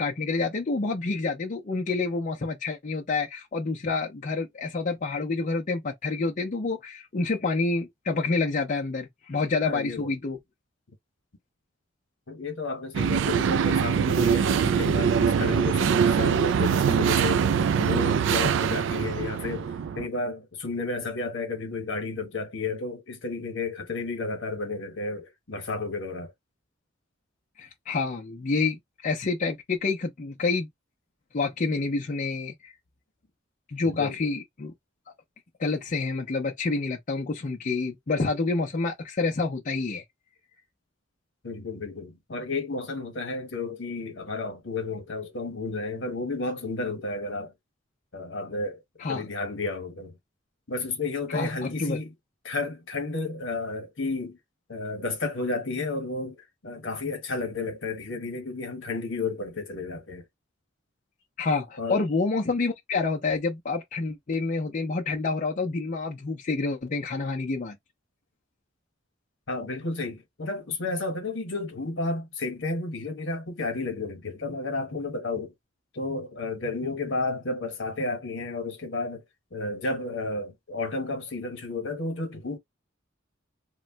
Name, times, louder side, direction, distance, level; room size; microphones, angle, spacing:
voice 1, 0.0-10.4 27.6-30.7 31.3-32.7 33.7-34.7 35.6-40.0 49.0-49.3 51.3-52.0 61.4-67.8, left 3 dB, 40° left, 0.5 m, -28 dB
voice 2, 9.6-10.1 12.3-17.5 17.8-19.7 19.9-26.3 33.9-34.2 41.4-47.5 48.1-48.8 49.1-50.1 50.7-52.1 52.4-54.4 54.7-56.4 56.6-60.2 61.8-62.0 69.5-75.5 75.9-79.2 79.5-82.6, left 3 dB, 70° left, 1.1 m, -32 dB
sound 1, 12.9-20.1, right 7 dB, 65° right, 0.3 m, -23 dB
3.0 x 2.2 x 2.7 m
head